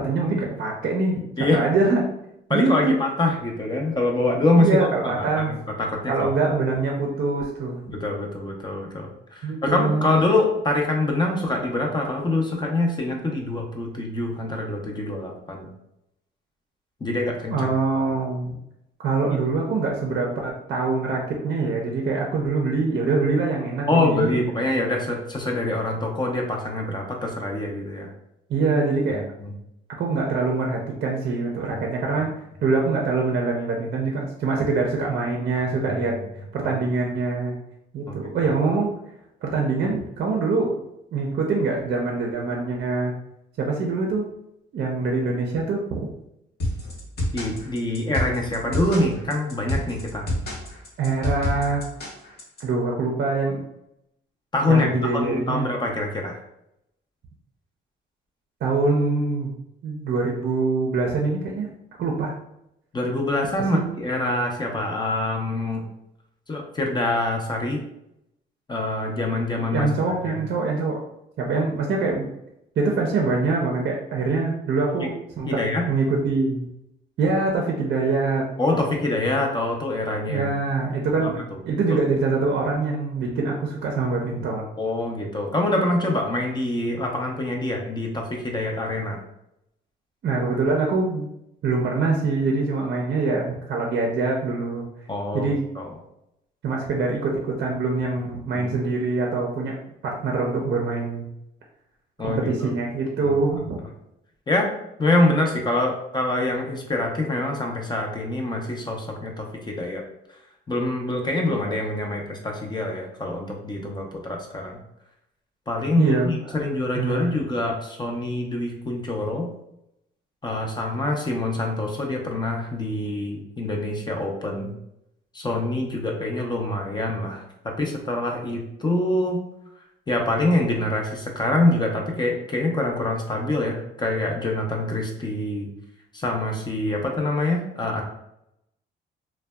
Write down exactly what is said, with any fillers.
Katanya mungkin gak pakai nih, iya aja lah. Paling kalau lagi patah gitu kan, kalau bawa dua masih iya, bawa patah. Takutnya kalau enggak benangnya putus tuh. Betul betul betul betul. Nah, kamu kalau dulu tarikan benang suka di berapa? Kalau aku dulu sukanya seingatku di dua puluh tujuh, antara dua puluh tujuh dua puluh delapan. Jadi agak kencang. Oh, kalau dulu aku nggak seberapa tahu ngerakitnya ya, jadi kayak aku dulu beli, ya udah belilah yang enak. Oh beli. beli, pokoknya ya udah sesuai dari orang toko, dia pasangnya berapa terserah dia gitu ya. Iya, jadi kayak aku nggak terlalu merhatikan sih untuk raketnya, karena dulu aku nggak terlalu mendalami badminton, juga cuma sekedar suka mainnya, suka lihat pertandingannya gitu. Oh ya, ngomong pertandingan, kamu dulu ngikutin nggak zaman zamannya siapa sih dulu tuh yang dari Indonesia tuh? Di, di eranya siapa dulu nih? Kan banyak nih kita. Era, aduh aku lupa yang tahun ya, tahun, tahun berapa kira-kira? Tahun dua ribu belasan ini kayaknya, aku lupa. dua ribu belasan era siapa? Um, Firda Sari, uh, zaman-zaman yang cowok, yang cowok, yang cowok. Siapa yang, maksudnya kayak dia tuh fansnya banyak banget, kayak akhirnya dulu aku sempat Hidayat mengikuti. Ya, Taufik Hidayat. Oh, Taufik Hidayat, tahu tuh eranya. Ya, itu kan, oh, itu juga jadi salah satu orang yang bikin aku suka sama badminton. Oh, gitu. Kamu udah pernah coba main di lapangan punya dia, di Taufik Hidayat Arena? Nah, kebetulan aku belum pernah sih, jadi cuma mainnya ya kalau diajak dulu. Oh, jadi oh. cuma sekedar ikut-ikutan, belum yang main sendiri atau punya partner untuk bermain kompetisinya. Oh, gitu. Itu. Ya, memang benar sih, kalau kalau yang inspiratif memang sampai saat ini masih sosoknya Taufik Hidayat. Belum, belum kayaknya belum ada yang menyamai prestasi dia ya kalau untuk di tunggal putra sekarang. Paling iya. sering juara-juara juga Sony Dwi Kunchoro uh, sama Simon Santoso, dia pernah di Indonesia Open. Sony juga kayaknya lumayan lah. Tapi setelah itu ya paling yang generasi sekarang juga, tapi kayak kayaknya kurang-kurang stabil ya, kayak Jonathan Christie sama si apa tuh namanya uh,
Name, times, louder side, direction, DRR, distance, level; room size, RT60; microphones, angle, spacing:
voice 1, 0.0-2.0 2.5-2.9 4.5-5.6 6.1-7.8 9.4-10.1 17.5-18.6 19.0-24.4 28.5-29.2 30.0-32.3 32.6-36.2 36.5-37.5 37.9-38.9 39.4-40.8 41.1-43.1 43.6-44.2 44.7-46.1 51.0-51.9 52.6-53.6 54.7-55.7 58.6-59.5 59.8-61.7 62.0-62.3 63.7-63.9 69.6-71.0 71.4-72.3 72.8-75.6 75.9-76.7 77.2-78.4 78.7-78.9 80.3-81.3 81.7-84.7 90.2-91.3 91.6-94.9 95.3-95.6 96.6-99.7 100.0-101.3 102.3-103.8 116.0-116.3 117.0-117.3, right 3 dB, 55° right, 0 dB, 0.5 m, -24 dB
voice 2, 2.5-6.3 7.9-15.7 17.0-17.7 23.9-28.1 29.1-29.5 31.7-31.8 35.7-36.2 36.6-36.7 38.1-38.2 47.3-50.3 54.5-56.4 62.9-65.8 66.5-67.8 68.7-69.9 70.3-70.4 75.0-75.1 75.5-75.8 78.6-80.5 81.2-81.3 84.8-89.2 95.1-95.9 98.5-98.7 102.2-102.7 103.2-103.3 104.5-104.7 105.0-110.0 110.7-114.8 115.7-119.5 120.4-124.7 125.3-129.4 130.1-135.7 136.1-138.0, left 2 dB, 20° left, 1 dB, 0.5 m, -25 dB
sound 1, 46.6-52.6, left 1 dB, 55° left, 0.9 m, -28 dB
2.6 x 2.1 x 2.2 m, 0.81 s
cardioid pair, 90°, 20 cm